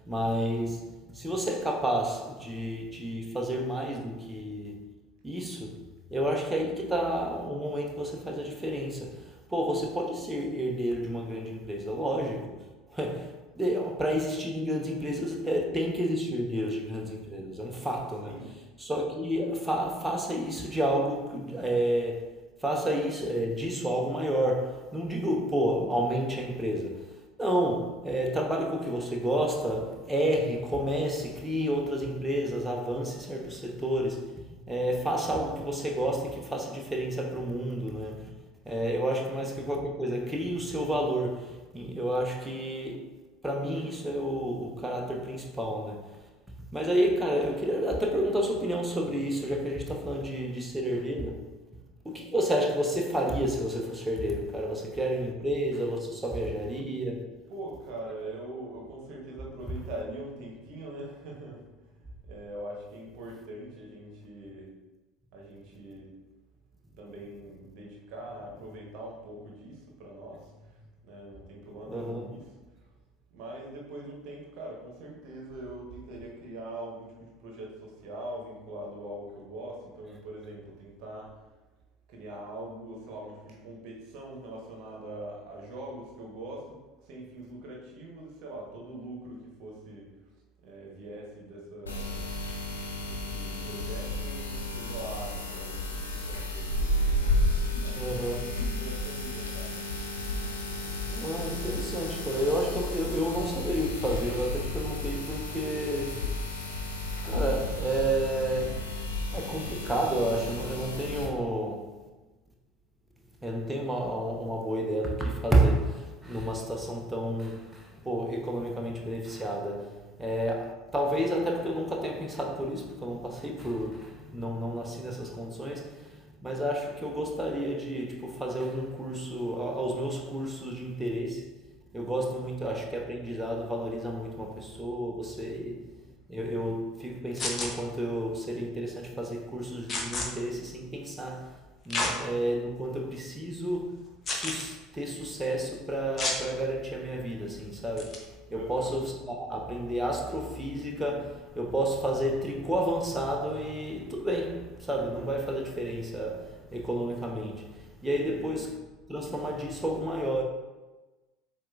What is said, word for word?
Mas se você é capaz de, de fazer mais do que isso, eu acho que é aí que está o momento que você faz a diferença. Pô, você pode ser herdeiro de uma grande empresa, lógico. Para existir grandes empresas, é, tem que existir herdeiros de grandes empresas, é um fato, né? Só que fa, faça isso de algo, é, faça isso, é, disso algo maior. Não digo, pô, aumente a empresa. Não, é, trabalhe com o que você gosta, erre, comece, crie outras empresas, avance em certos setores, é, faça algo que você gosta e que faça diferença para o mundo, né? É, eu acho que mais que qualquer coisa, crie o seu valor. Eu acho que, para mim, isso é o, o caráter principal, né? Mas aí, cara, eu queria até perguntar a sua opinião sobre isso, já que a gente está falando de, de ser herdeiro. O que você acha que você faria se você fosse herdeiro, cara? Você criaria uma empresa, você só viajaria? Pô, cara, eu, eu com certeza aproveitaria um tempinho, né? é, eu acho que é importante a gente, a gente também dedicar, aproveitar um pouco disso para nós, né? Não tem problema uhum. com isso. Mas depois de um tempo, cara, com certeza eu tentaria criar algum tipo de projeto social vinculado a algo que eu gosto. Então, por exemplo, tentar criar algo, sei lá, algum tipo de competição relacionada a, a jogos que eu gosto, sem fins lucrativos, e sei lá, todo lucro que fosse, é, viesse dessa, desse projeto, sei lá, Ah, interessante, cara. Eu acho que eu, eu não saberia o que fazer, eu até te perguntei porque, cara, é, é complicado, eu acho. Eu não tenho, eu não tenho uma, uma boa ideia do que fazer numa situação tão, pô, economicamente beneficiada. É, talvez até porque eu nunca tenha pensado por isso, porque eu não passei por, não, não nasci nessas condições. Mas acho que eu gostaria de tipo, fazer algum curso, aos meus cursos de interesse. Eu gosto muito, eu acho que aprendizado valoriza muito uma pessoa. Você, eu, eu fico pensando no quanto eu, seria interessante fazer cursos de interesse sem pensar é, no quanto eu preciso ter sucesso para garantir a minha vida, assim, sabe? Eu posso aprender astrofísica, eu posso fazer tricô avançado e tudo bem, sabe? Não vai fazer diferença economicamente. E aí depois transformar disso em algo maior.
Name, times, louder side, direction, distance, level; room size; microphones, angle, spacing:
voice 1, 0.0-4.9 5.2-5.8 6.1-12.6 12.9-18.4 18.8-22.3 22.6-27.1 27.4-38.3 38.7-43.2 43.4-46.2 46.7-51.6 52.0-57.4 71.9-72.3 97.9-98.4 100.8-106.4 107.2-109.0 109.3-112.0 113.4-131.6 131.9-135.9 136.3-141.6 141.8-158.8 159.1-160.4, right 1 dB, 10° right, 0.7 m, -31 dB
voice 2, 18.2-18.5 57.5-64.7 65.3-66.1 67.0-70.5 71.0-72.4 73.3-81.4 82.1-86.8 87.0-90.1 90.6-92.3 93.0-97.2 97.8-99.8 148.5-148.9 158.2-158.6, right 1 dB, 50° right, 0.9 m, -42 dB
sound 1, 91.9-111.3, left 1 dB, 75° left, 0.5 m, -32 dB
sound 2, 137.4-137.7 139.9-140.3 141.9-142.1 142.7-142.8 144.3-144.6 146.2-146.4 148.0-148.2, left 2 dB, 30° left, 0.7 m, -29 dB
7.2 x 2.5 x 2.4 m
figure-of-eight pair, 65°, 0 cm